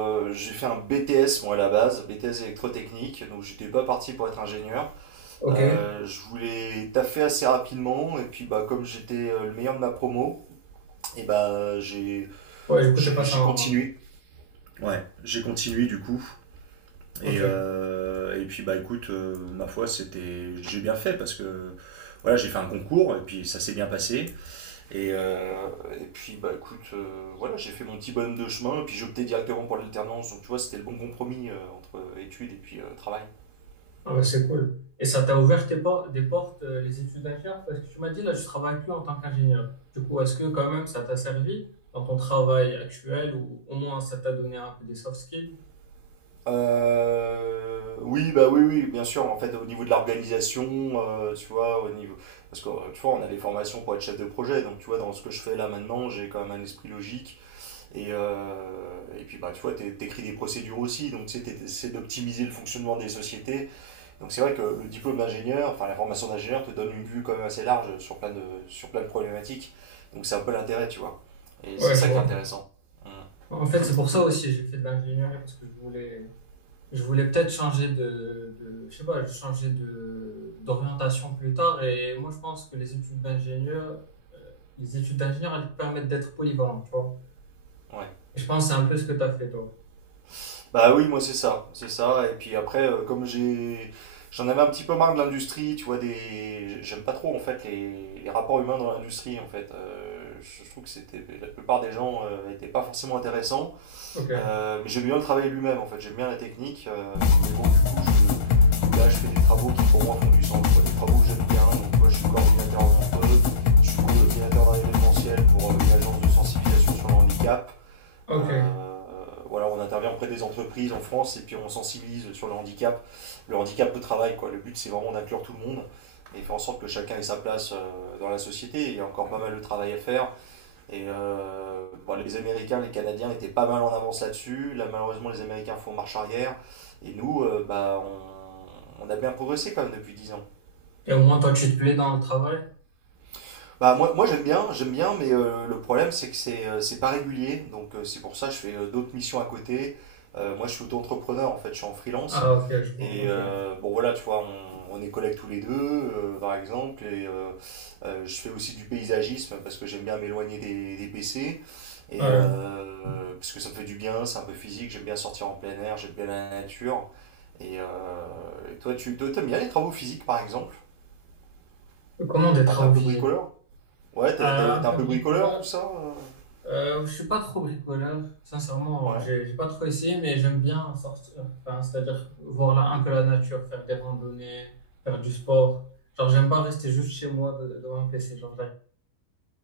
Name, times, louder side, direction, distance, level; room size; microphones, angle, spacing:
voice 1, 0.0-10.4 11.0-12.7 13.0-13.9 14.8-16.4 17.2-33.3 46.5-71.2 71.6-72.6 73.1-73.3 87.9-88.1 90.3-140.4 143.3-152.4 153.0-167.3 167.6-170.8 172.7-173.5 174.2-176.4 179.1-179.3, right 10 dB, 75° right, 2.6 m, -29 dB
voice 2, 5.4-5.8 12.7-13.7 17.2-17.6 34.0-39.7 39.9-41.7 41.9-45.5 71.8-72.3 73.5-76.3 76.9-84.0 84.3-87.1 88.3-89.7 104.1-104.5 118.3-118.8 141.0-142.7 152.3-153.5 162.2-162.6 163.0-163.2 172.2-173.2 174.4-175.6 176.6-184.7 185.0-185.8 186.2-188.7, right 4 dB, 15° left, 1.1 m, -25 dB
sound 1, 107.2-117.5, left 4 dB, 75° left, 2.5 m, -19 dB
5.2 x 4.7 x 4.3 m
omnidirectional pair, 4.4 m